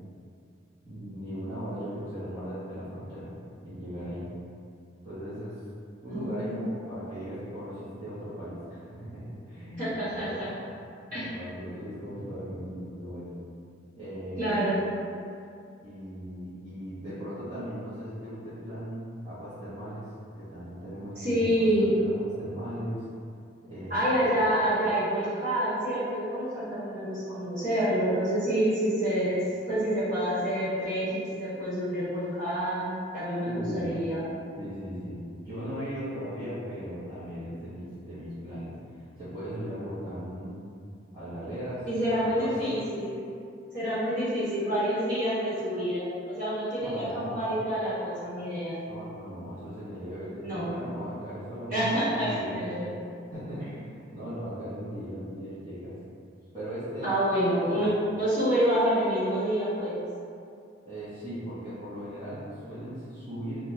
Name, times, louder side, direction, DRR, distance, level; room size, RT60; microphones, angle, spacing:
voice 1, 0.8-3.3 3.6-4.3 5.0-5.6 6.0-9.8 10.1-10.4 11.1-13.3 13.9-14.6 15.8-20.1 20.3-23.0 23.6-23.9 24.2-24.5 33.4-33.9 34.6-40.6 41.1-41.8 42.1-42.8 46.8-47.4 48.9-52.6 53.3-56.0 56.5-57.1 57.7-57.8 60.8-63.6, equal, 25° right, -16 dB, 0.7 m, -38 dB
voice 2, 6.1-6.6 9.8-10.5 11.1-11.3 14.4-14.8 21.2-21.9 23.9-34.2 41.9-43.1 43.7-48.7 50.4-50.7 51.7-52.9 57.0-57.9 58.2-60.0, equal, 45° right, -11 dB, 1.1 m, -27 dB
2.6 x 2.3 x 3.0 m, 2.4 s
head